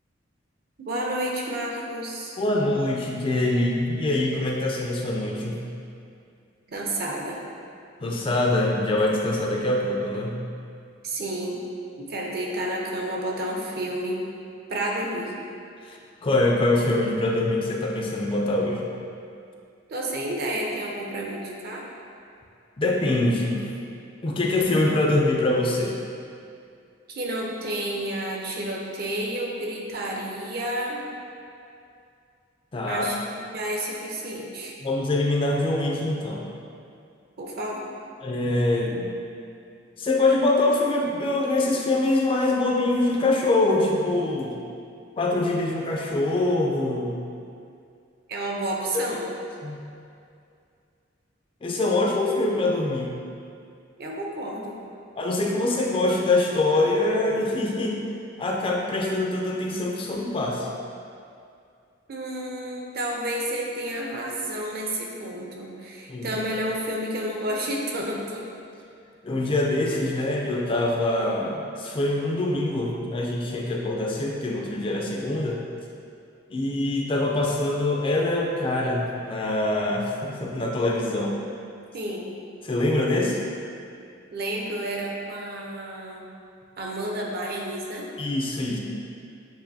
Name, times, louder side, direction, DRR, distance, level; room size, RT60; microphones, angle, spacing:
voice 1, 0.8-2.4 6.7-7.4 11.0-11.6 12.0-14.2 14.7-15.3 19.9-21.9 27.1-31.0 32.9-34.7 37.4-37.8 48.3-49.3 54.0-54.8 62.1-68.5 81.9-82.3 84.3-86.3 86.8-88.1, right 1 dB, 55° right, -2 dB, 0.6 m, -30 dB
voice 2, 2.4-5.7 8.0-10.4 15.8-18.9 22.8-23.7 24.2-26.0 32.7-33.1 34.8-36.5 38.2-39.1 40.0-44.6 45.2-47.2 48.9-49.0 49.6-49.8 51.6-53.2 55.2-58.0 58.4-60.7 66.1-66.3 69.2-75.6 76.5-81.4 82.6-83.4 88.2-88.8, left 2 dB, 30° left, -1 dB, 0.4 m, -24 dB
7.4 x 2.6 x 2.7 m, 2.5 s
head